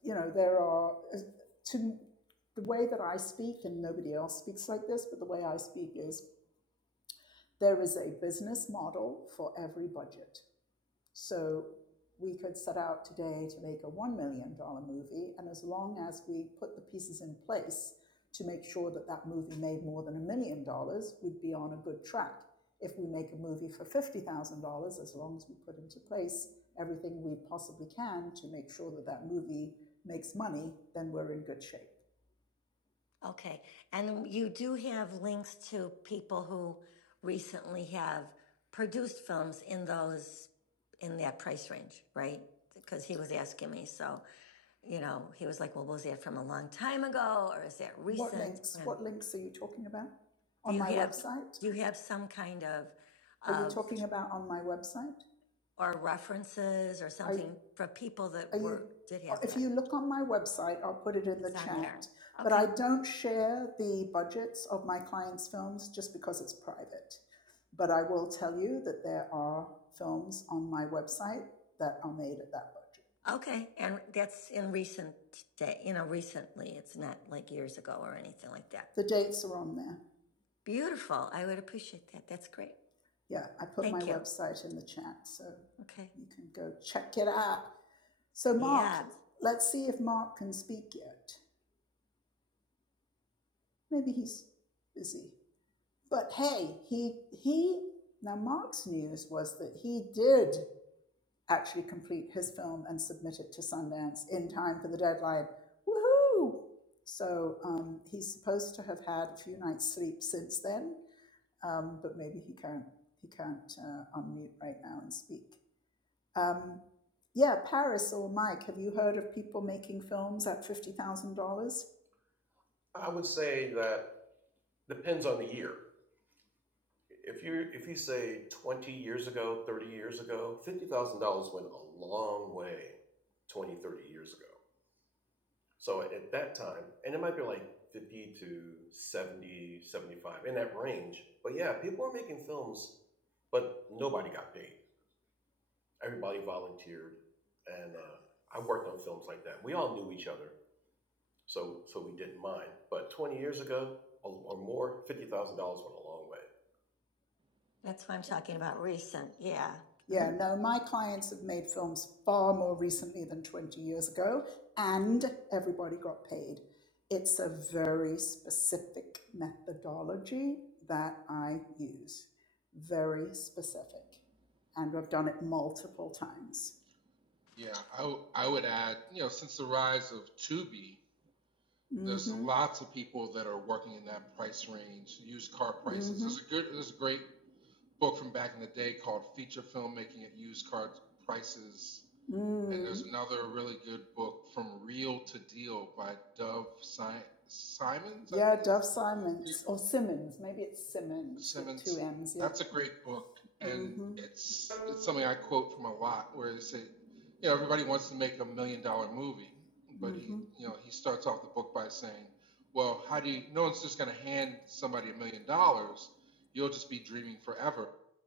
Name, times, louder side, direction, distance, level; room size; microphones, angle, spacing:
voice 1, 0.0-1.2 1.6-2.0 2.6-6.2 7.6-10.2 11.2-11.6 12.2-16.5 16.9-17.9 18.3-22.3 22.8-25.4 25.8-26.4 26.8-29.7 30.0-31.7 48.1-50.1 50.6-51.4 53.5-55.1 57.3-57.4 58.5-58.8 59.3-61.9 62.2-67.0 67.8-69.7 70.0-71.4 71.8-72.8 79.0-80.0 83.3-85.6 86.1-87.6 88.4-88.9 89.4-91.4 93.9-94.4 95.0-95.3 96.1-97.8 98.2-100.6 101.5-105.5 105.9-106.5 107.1-111.0 111.6-112.8 113.4-115.4 116.3-116.8 117.3-121.8 160.1-166.6 167.1-169.0 169.3-170.6 170.9-172.2 172.7-173.8 174.8-176.7 181.9-182.5 185.9-186.4 192.3-193.1 198.3-202.5 203.6-204.2 209.9-210.4, left 2 dB, 20° left, 0.6 m, -36 dB
voice 2, 33.2-36.8 37.2-38.3 38.7-40.5 41.0-42.5 42.9-48.9 50.7-51.1 51.6-52.9 53.4-53.8 55.8-58.8 59.1-59.6 61.5-62.0 62.3-62.6 73.2-78.9 80.7-82.8 83.8-84.2 85.8-86.1 88.6-89.1 157.8-159.8 160.1-160.3 177.6-177.8, left 7 dB, 90° left, 0.4 m, -38 dB
voice 3, 122.9-124.0 124.9-125.8 127.2-132.9 133.5-134.4 135.8-137.6 137.9-142.9 143.5-144.7 146.0-147.1 147.7-148.2 148.5-150.5 151.5-153.9 154.2-156.5, equal, 10° right, 1.1 m, -39 dB
voice 4, 177.6-180.9 182.1-187.2 188.0-190.9 191.3-192.0 192.7-198.4 199.5-199.6 201.4-202.0 202.4-203.2 203.6-209.5 210.0-210.3 210.6-212.3 212.7-216.1 216.5-217.9, right 4 dB, 25° right, 0.4 m, -37 dB
sound 1, 204.7-207.3, right 2 dB, 55° right, 2.5 m, -47 dB
9.0 x 5.4 x 6.1 m
head